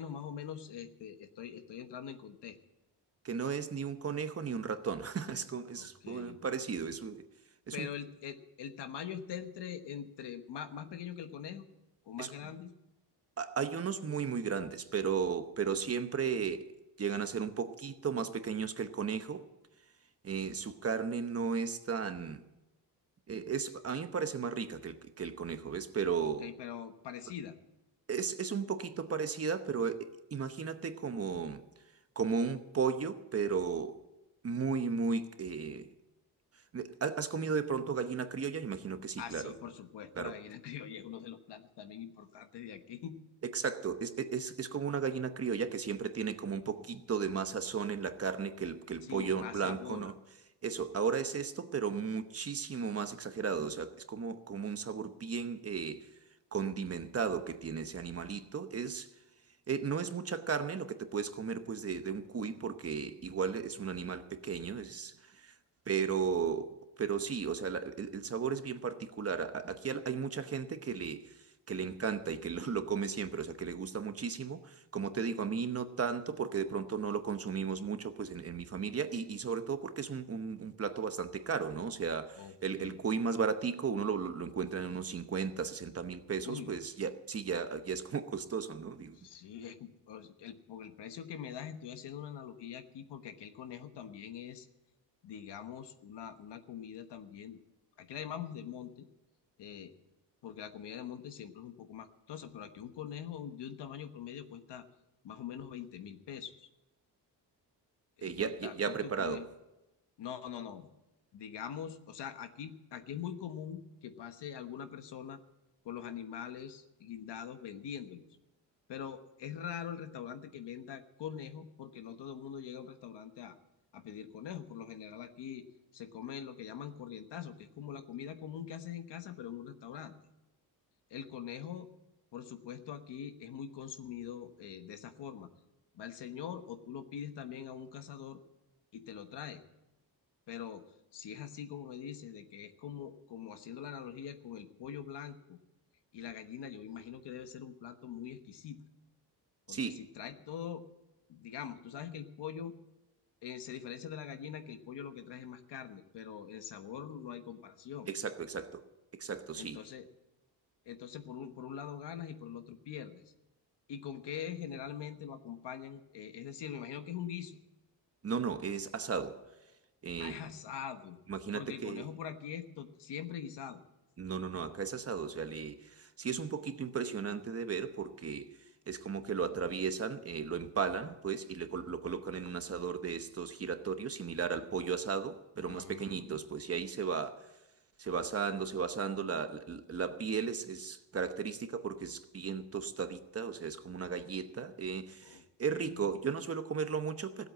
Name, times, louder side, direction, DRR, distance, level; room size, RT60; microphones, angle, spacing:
voice 1, 0.0-2.6 5.7-6.4 6.9-7.0 7.7-11.7 12.0-12.7 26.2-27.6 39.2-43.2 49.0-50.1 82.4-83.0 86.4-86.8 89.1-94.7 95.2-97.6 98.0-99.1 99.6-99.9 100.4-104.9 105.2-106.7 108.2-109.5 110.2-110.9 111.3-115.4 115.8-118.3 118.9-123.6 123.9-125.7 125.9-130.1 131.1-131.9 132.3-135.5 135.9-138.4 138.9-139.6 140.5-140.8 141.1-145.6 146.1-148.8 149.7-150.8 151.3-152.7 153.4-158.1 159.6-160.1 160.8-163.3 163.9-167.6 170.2-171.2 171.5-173.8 185.6-186.4 195.2-196.1, left 9 dB, 80° left, 9 dB, 1.3 m, -43 dB
voice 2, 3.2-7.2 7.7-7.9 12.2-12.3 13.4-16.7 17.0-19.4 20.2-22.4 23.3-26.5 28.1-31.6 32.2-34.0 34.4-35.9 36.7-39.5 40.2-40.4 43.4-50.1 50.6-56.1 56.5-59.1 59.7-65.5 65.9-66.7 67.0-71.4 71.7-89.2 108.2-109.5 149.7-150.0 158.1-158.9 159.2-159.8 168.2-169.4 170.0-170.4 171.3-172.1 174.2-178.5 178.9-187.5 188.0-197.5, right 6 dB, 35° right, 10 dB, 1.0 m, -35 dB
16.5 x 8.1 x 8.9 m, 0.99 s
cardioid pair, 125°, 41 cm